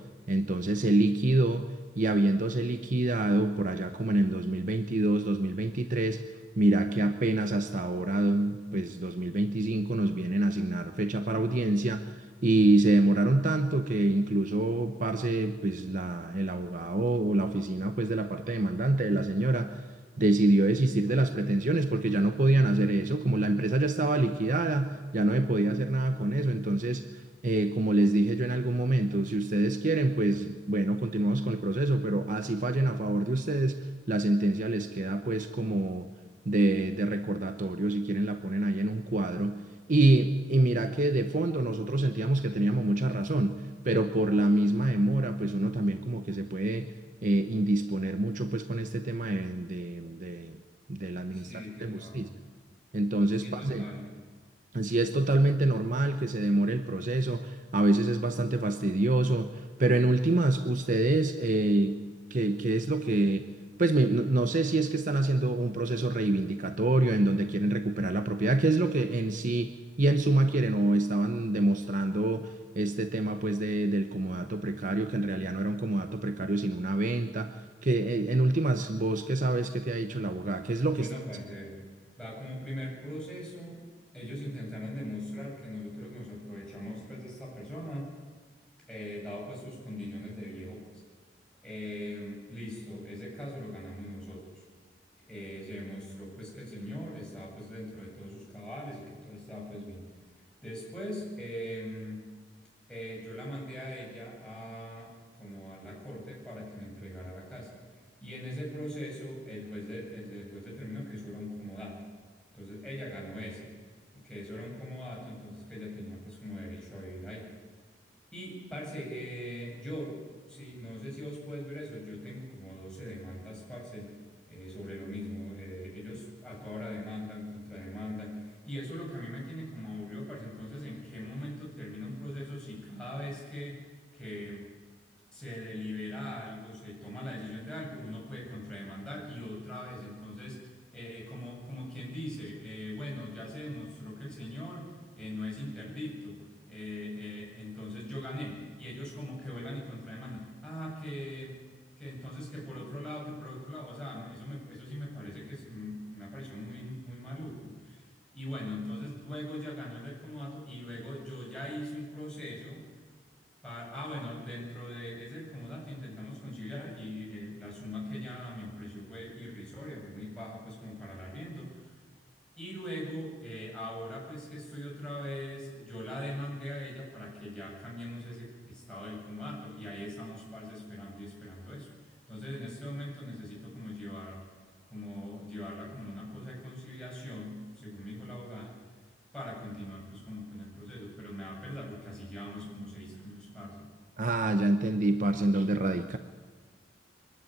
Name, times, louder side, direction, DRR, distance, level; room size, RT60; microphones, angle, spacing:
voice 1, 0.3-6.2 6.6-19.8 20.2-36.1 36.5-39.6 39.9-46.9 47.2-50.6 50.9-51.5 51.8-52.3 52.9-53.9 54.7-61.9 62.3-63.4 63.8-69.7 70.0-81.1 194.2-196.2, right 2 dB, 45° right, 9 dB, 0.8 m, -26 dB
voice 2, 51.3-52.3 53.4-54.0 81.0-81.8 82.2-83.8 84.1-88.1 88.9-91.0 91.6-94.6 95.2-100.0 100.6-102.2 102.9-105.1 105.4-107.7 108.2-112.0 112.5-113.7 114.1-117.5 118.3-120.2 120.5-124.1 124.5-133.8 134.1-134.7 135.3-144.9 145.1-146.4 146.7-151.6 152.0-158.1 158.3-162.8 163.6-171.9 172.6-181.9 182.3-184.4 184.9-188.7 189.3-193.9, equal, 5° left, -5 dB, 7.7 m, -41 dB
23.5 x 13.0 x 9.4 m, 1.4 s
head